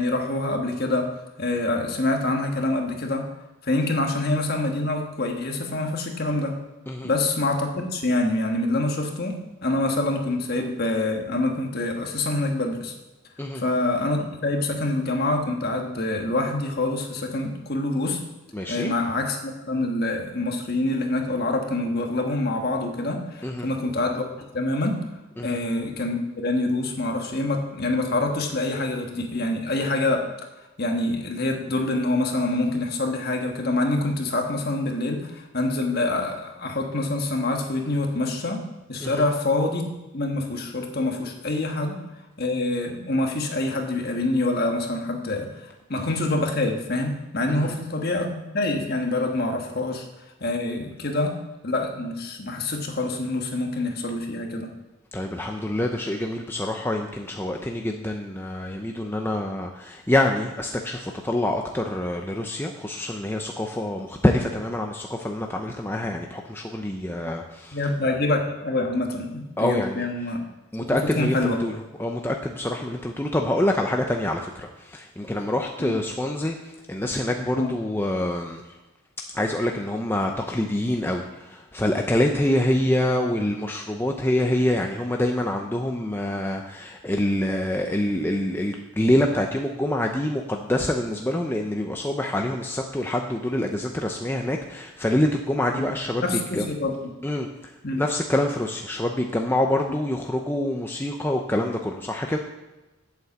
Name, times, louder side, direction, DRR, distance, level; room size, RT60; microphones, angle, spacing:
voice 1, 0.0-3.3 3.6-6.6 7.0-12.9 13.6-18.2 18.7-24.3 24.5-25.1 25.4-30.3 30.8-39.8 40.1-42.0 42.4-50.1 50.4-54.7 67.7-70.4 70.8-71.6 75.8-76.0 77.6-77.7 95.7-95.8 96.2-96.9 97.8-98.0, left 2 dB, 45° left, 3 dB, 1.5 m, -26 dB
voice 2, 18.5-18.9 23.4-23.7 25.4-25.6 39.0-39.2 47.5-47.7 55.1-67.8 69.6-70.0 70.7-76.6 76.9-78.6 79.3-96.2 96.5-96.7 97.2-102.4, left 1 dB, 10° left, 2 dB, 0.6 m, -26 dB
8.6 x 7.7 x 7.1 m, 1.0 s
head